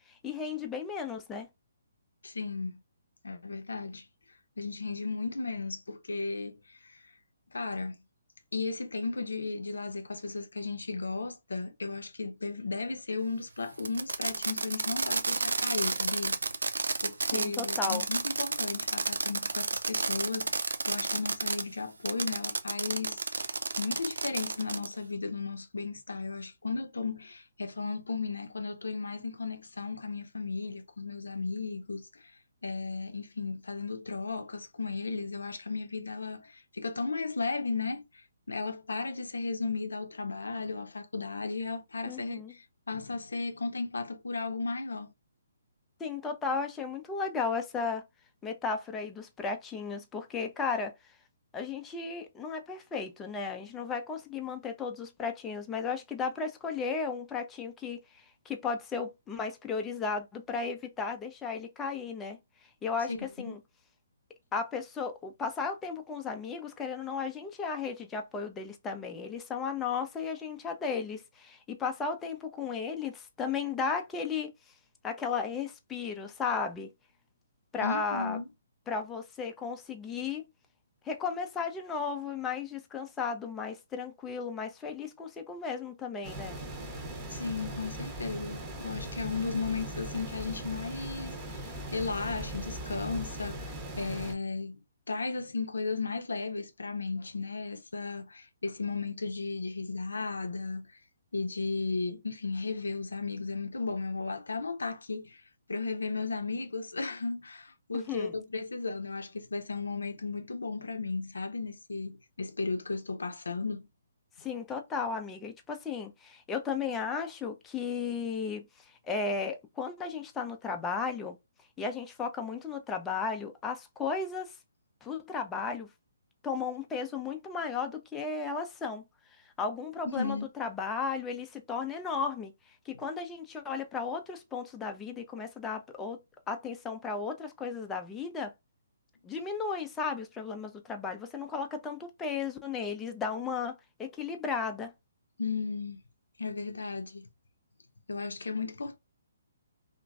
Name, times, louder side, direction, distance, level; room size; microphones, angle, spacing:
voice 1, 0.2-1.5 17.3-18.0 42.1-42.5 46.0-48.0 48.4-50.9 51.5-62.4 62.8-63.6 64.5-74.5 75.0-76.9 77.7-78.4 78.9-80.5 81.1-86.6 108.1-108.3 114.4-118.6 119.1-121.4 121.8-124.5 125.0-125.9 126.4-129.0 129.6-132.5 132.9-136.2 136.5-138.5 139.2-143.7 144.0-144.9, left 5 dB, 15° left, 0.5 m, -35 dB
voice 2, 2.2-2.8 3.2-4.1 4.6-7.0 7.5-7.9 8.5-16.4 17.0-23.3 23.8-32.3 32.6-45.1 63.1-63.6 77.8-78.5 87.3-94.8 95.1-100.9 101.3-105.4 105.7-113.9 130.1-130.5 145.4-146.0 146.4-147.3 148.1-149.0, left 4 dB, 80° left, 0.5 m, -35 dB
Fireworks, 13.8-21.6 22.1-24.9, right 4 dB, 80° right, 0.4 m, -31 dB
sound 1, 86.2-94.3, right 1 dB, 20° right, 1.0 m, -39 dB
2.9 x 2.5 x 2.3 m
hypercardioid pair, 145°, 0 cm